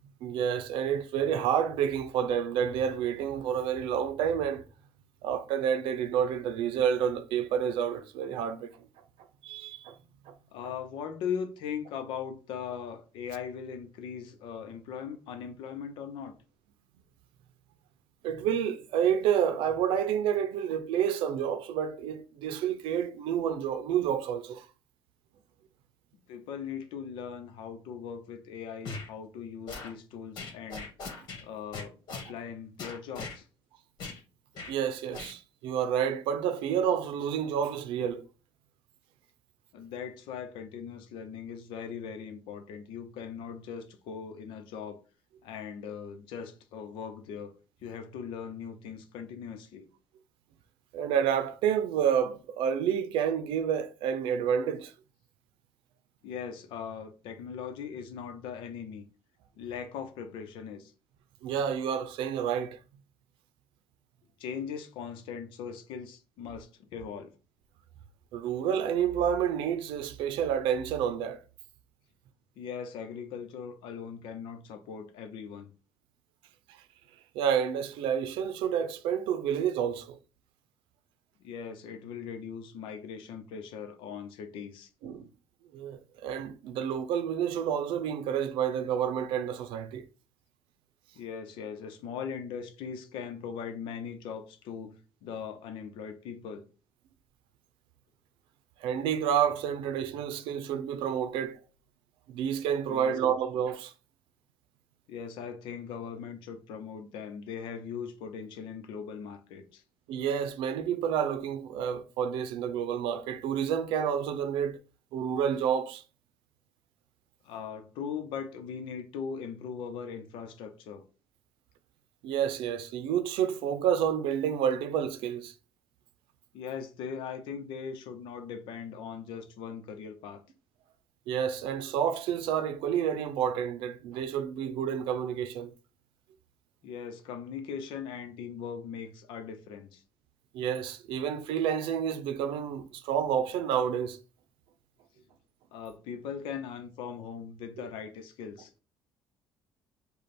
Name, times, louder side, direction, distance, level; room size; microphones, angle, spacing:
voice 1, 0.2-4.6 5.2-8.9 9.4-10.0 10.3-10.4 18.2-24.7 34.7-38.3 50.9-54.9 61.4-62.8 68.3-71.4 77.3-80.2 85.0-85.3 85.7-90.1 98.8-101.6 102.3-103.9 110.1-114.8 115.1-116.0 122.2-125.5 131.3-135.7 140.5-144.2, right 8 dB, 90° right, 0.6 m, -29 dB
voice 2, 10.5-16.4 26.3-30.9 31.4-33.5 39.7-45.0 45.4-47.5 47.8-49.8 56.2-59.0 59.6-60.9 64.4-67.3 72.6-75.7 81.4-84.9 91.1-96.6 102.9-103.1 105.1-109.8 117.4-121.0 126.5-130.4 136.8-140.0 145.7-148.7, left 7 dB, 80° left, 0.8 m, -40 dB
sound 1, 28.8-29.1 29.7-29.9 30.4-31.4 31.7-32.3 32.8-33.4 34.0-34.2 34.5-34.7 35.1-35.3, left 4 dB, 50° left, 1.4 m, -40 dB
5.2 x 2.3 x 4.2 m
cardioid pair, 160°, 9 cm